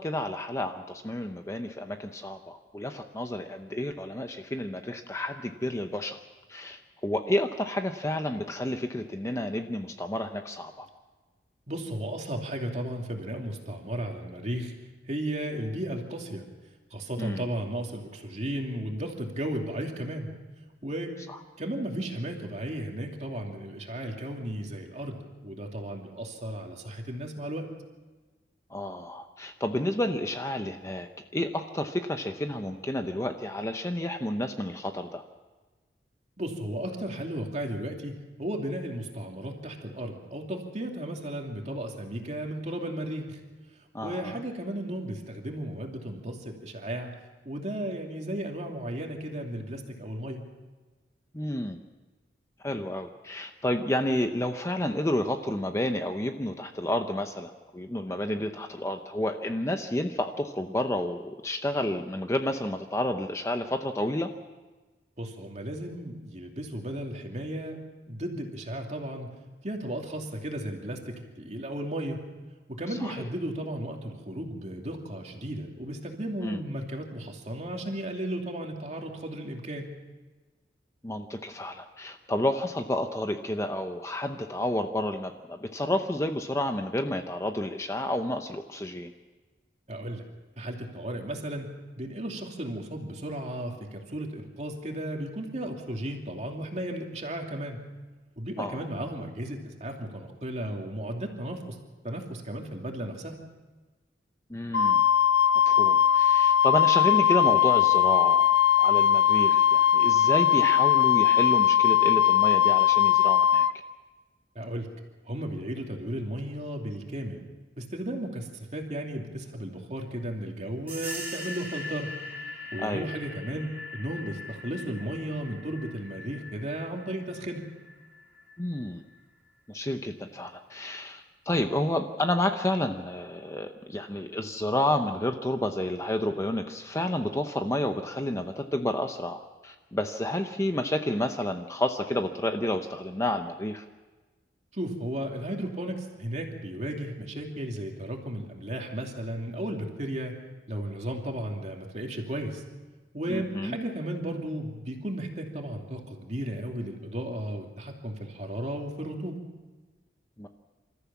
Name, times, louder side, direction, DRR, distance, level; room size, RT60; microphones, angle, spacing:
voice 1, 0.0-6.2 6.5-10.9 17.2-17.5 21.3-21.4 28.7-35.2 43.9-44.4 51.3-51.8 52.6-64.3 73.0-73.3 76.4-76.6 81.0-89.1 98.6-98.8 104.5-105.0 105.7-113.7 122.8-123.1 128.6-129.0 129.7-143.8 153.3-153.8 160.4-160.5, left 1 dB, 15° left, 6 dB, 0.7 m, -30 dB
voice 2, 11.7-14.7 15.1-16.4 16.9-20.3 20.8-21.2 21.6-27.7 36.4-43.4 44.0-47.2 47.4-50.4 65.2-67.8 68.1-69.3 69.6-72.2 72.7-79.9 89.9-90.2 90.6-91.7 92.0-97.8 98.4-101.8 102.0-103.4 114.5-114.9 115.3-117.4 117.8-122.1 122.7-127.6 144.7-150.4 150.7-152.6 153.1-159.4, right 1 dB, 40° right, 2 dB, 2.7 m, -34 dB
Wind instrument woodwind instrument, 104.7-113.7, left 10 dB, 85° left, 0.7 m, -20 dB
sound 1, 120.9-129.2, left 1 dB, 10° right, 3.2 m, -41 dB
27.0 x 14.0 x 7.3 m, 1.3 s
head